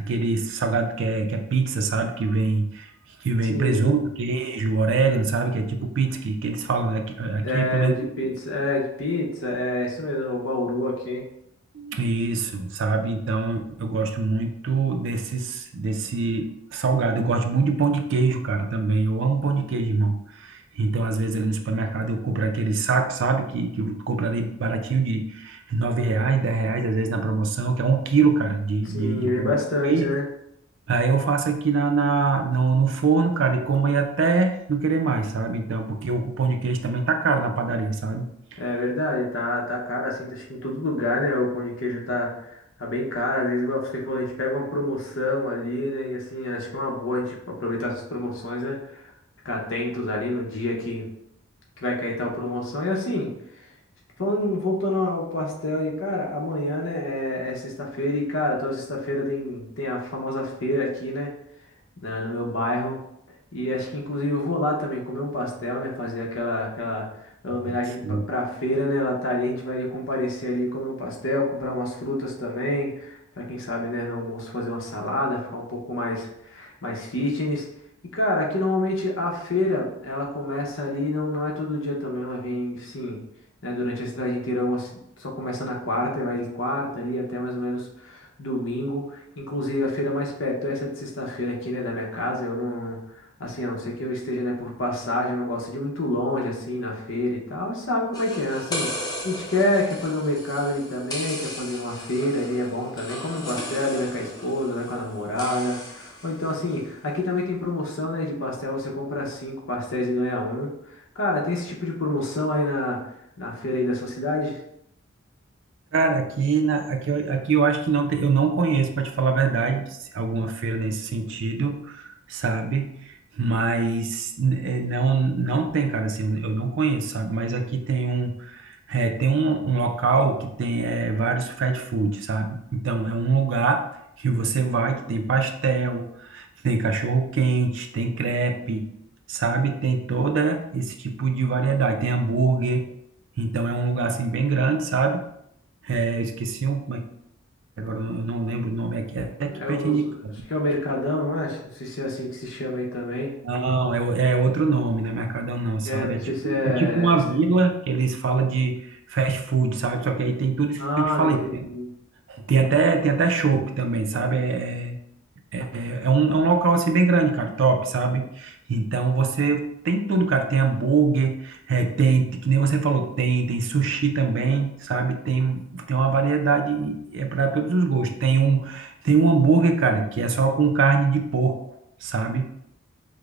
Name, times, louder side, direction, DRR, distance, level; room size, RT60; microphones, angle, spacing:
voice 1, 0.0-2.9 3.2-8.1 11.7-29.5 29.8-30.1 30.9-38.3 38.5-38.6 68.0-68.2 115.9-133.8 134.2-138.9 139.3-142.9 143.4-145.3 145.8-147.0 147.8-150.1 153.4-161.7 162.3-165.0 165.5-182.5, right 4 dB, 70° right, 5 dB, 0.4 m, -23 dB
voice 2, 3.5-4.0 7.4-11.2 28.9-30.2 38.6-49.1 49.4-51.1 51.8-53.3 53.6-53.7 54.2-61.3 62.0-63.0 63.5-77.7 78.1-83.2 83.6-84.9 85.2-93.0 93.4-113.0 113.4-114.6 149.5-150.1 150.5-153.3 155.8-157.2 160.8-161.9, left 1 dB, 80° left, -1 dB, 0.8 m, -27 dB
sound 1, 98.1-106.9, left 1 dB, 20° left, 0.4 m, -36 dB
4.9 x 2.1 x 2.4 m, 0.75 s
head